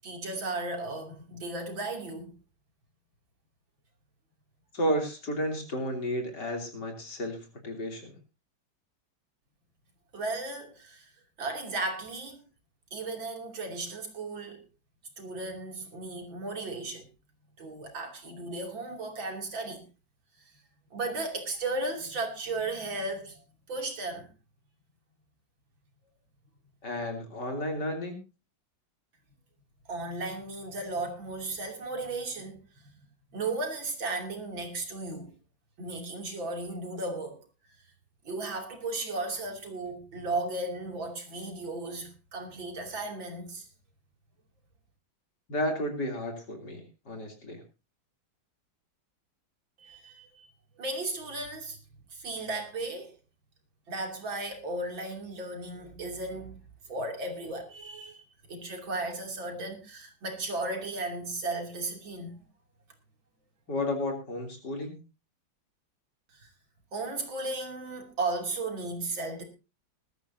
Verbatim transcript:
Teachers are uh, there to guide you. So our students don't need as much self motivation. Well, not exactly. Even in traditional school, students need motivation to actually do their homework and study. But the external structure helps push them. And online learning? Online needs a lot more self motivation. No one is standing next to you, making sure you do the work. You have to push yourself to log in, watch videos, complete assignments. That would be hard for me, honestly. Many students feel that way. That's why online learning isn't for everyone. It requires a certain maturity and self discipline. What about homeschooling? Homeschooling also needs self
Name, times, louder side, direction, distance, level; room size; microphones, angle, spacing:
voice 1, 0.0-2.3 10.1-11.1 11.4-12.4 12.9-14.6 15.2-17.1 17.6-19.8 20.9-23.4 23.7-24.3 29.9-32.6 33.3-35.3 35.8-37.4 38.2-43.7 49.8-50.5 50.8-51.8 52.1-53.1 53.9-56.6 56.9-58.2 58.5-62.3 66.3-66.5 66.9-69.4, right 2 dB, 80° right, 3.6 m, -35 dB
voice 2, 4.7-8.1 26.8-28.2 45.5-47.6 63.7-65.0, equal, 60° left, 3.8 m, -32 dB
20.0 x 13.0 x 2.7 m
omnidirectional pair, 2.1 m